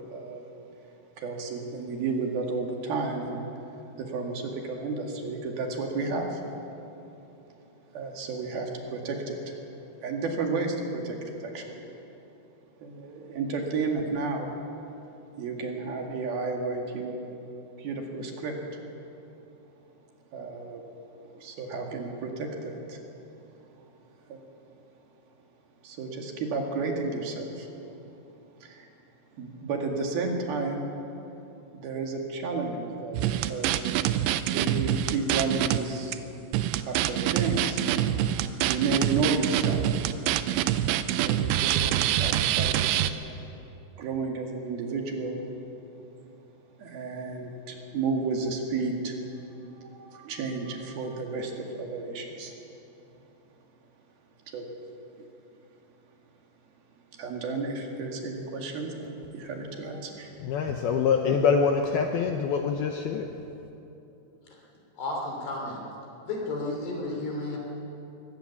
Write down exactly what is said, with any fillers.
Because we deal with that all the time in the pharmaceutical industry, because that's what we have. Uh, so we have to protect it, and different ways to protect it actually. Uh, entertainment now, you can have A I write you a beautiful script. Uh, so how can you protect it? Uh, so just keep upgrading yourself. But at the same time, there is a challenge with that. Uh, if you keep running this after things, you may ignore yourself. Growing as an individual and move with the speed of change for the rest of other issues. So, I'm done. If there's any questions, I'll be happy to answer. Nice. I would love, anybody want to tap in to what we just shared? Awesome comment. Victor, are you able to hear me?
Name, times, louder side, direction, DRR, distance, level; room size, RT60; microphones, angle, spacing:
voice 1, 0.1-0.5 1.2-3.5 4.0-6.4 7.9-9.6 10.0-11.8 12.8-14.5 15.4-17.1 17.8-18.5 20.3-20.8 21.4-23.0 24.3-24.4 25.8-27.7 28.6-28.9 29.4-30.9 31.7-34.1 34.5-36.2 36.9-40.0 41.1-43.1 44.0-45.4 46.8-49.2 49.6-52.5 54.5-54.7 57.1-60.3, right 3 dB, 55° right, 1 dB, 3.6 m, -32 dB
sound 1, 33.1-35.8 36.1-36.2 36.5-43.1, right 12 dB, 85° right, 2.4 m, -25 dB
voice 2, 60.4-63.3, left 6 dB, 80° left, 3 dB, 2.3 m, -25 dB
voice 3, 65.0-65.8 66.2-67.6, left 2 dB, 60° left, -1 dB, 4.8 m, -32 dB
24.0 x 18.5 x 7.3 m, 3.0 s
omnidirectional pair, 5.6 m